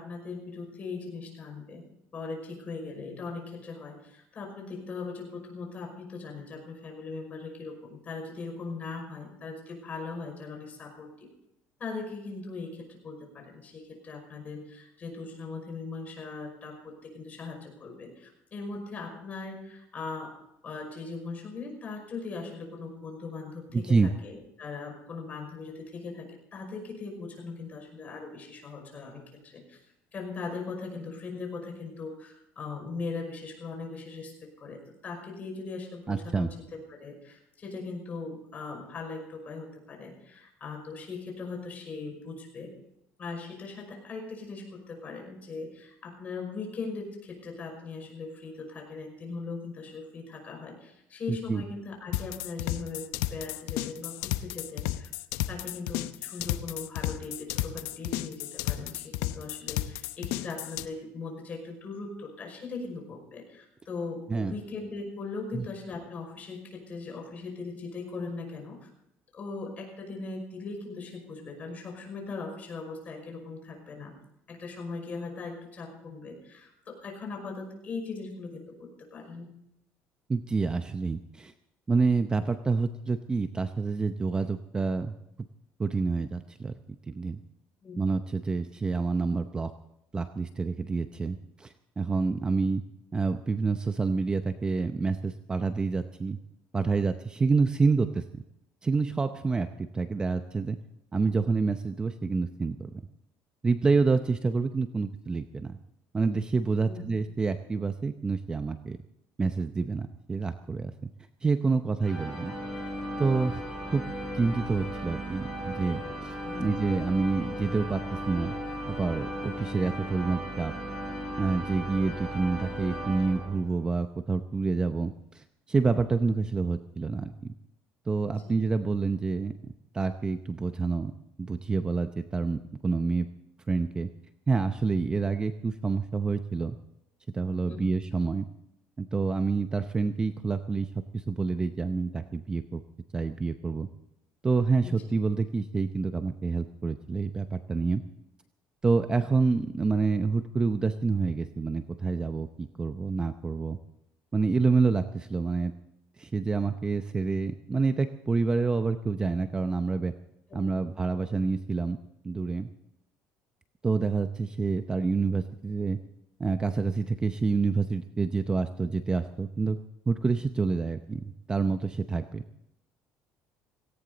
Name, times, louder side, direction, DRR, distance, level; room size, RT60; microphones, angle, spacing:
voice 1, 0.0-1.8 2.1-11.3 11.8-20.3 20.6-29.8 30.1-42.7 43.2-55.1 55.5-68.9 69.3-74.1 74.5-79.5 87.8-88.0 106.8-107.2 116.4-116.8 128.2-128.5 137.7-138.0 144.8-144.9 160.5-160.9, left 4 dB, 30° left, 2 dB, 5.7 m, -39 dB
voice 2, 23.7-24.1 36.1-36.5 51.3-51.6 64.3-64.5 65.5-65.7 80.3-81.5 81.9-85.1 85.8-86.7 87.1-87.4 88.0-89.7 90.1-92.8 93.1-96.4 96.7-98.4 98.8-100.8 101.1-102.9 103.6-105.8 106.1-109.0 109.4-111.1 111.4-112.5 113.2-113.6 113.9-114.0 114.3-116.3 116.6-118.6 118.9-120.7 121.4-127.3 128.1-129.5 129.9-131.1 131.4-133.3 133.7-134.1 134.5-136.8 137.3-138.5 139.0-140.9 141.1-142.8 143.1-143.9 144.4-148.0 148.8-153.8 154.3-155.7 156.2-160.1 160.5-162.0 162.2-162.7 163.8-166.0 166.4-169.8 170.1-171.2 171.5-172.4, right 4 dB, 15° right, 9 dB, 0.7 m, -28 dB
sound 1, 52.1-60.9, left 15 dB, 80° left, 0.8 m, -33 dB
sound 2, 112.0-124.0, equal, ahead, 7.2 m, -36 dB
17.5 x 17.0 x 4.0 m, 0.82 s
cardioid pair, 135°, 5 cm